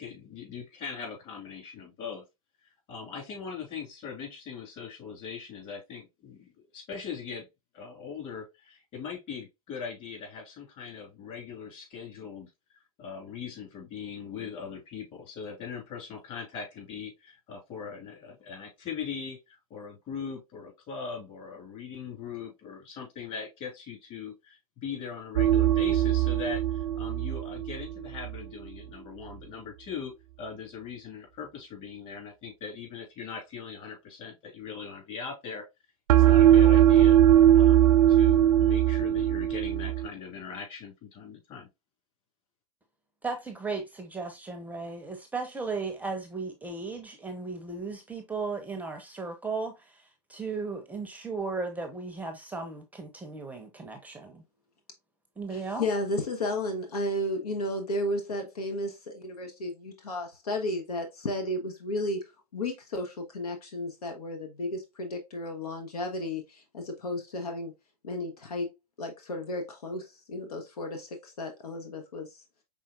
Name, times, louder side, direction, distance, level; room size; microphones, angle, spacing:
voice 1, 0.0-2.2 2.9-7.5 7.7-12.5 13.0-30.1 30.4-35.7 36.1-37.2 37.5-41.7, left 6 dB, 40° left, 3.0 m, -40 dB
sound 1, 25.4-28.4 36.1-40.1, right 11 dB, 65° right, 0.4 m, -20 dB
voice 2, 43.2-54.4 55.4-55.8, right 4 dB, 10° right, 0.6 m, -36 dB
voice 3, 55.5-62.3 62.5-67.7 68.0-68.7 69.0-72.4, left 1 dB, 80° left, 1.0 m, -33 dB
5.5 x 3.5 x 2.4 m
hypercardioid pair, 110°, 19 cm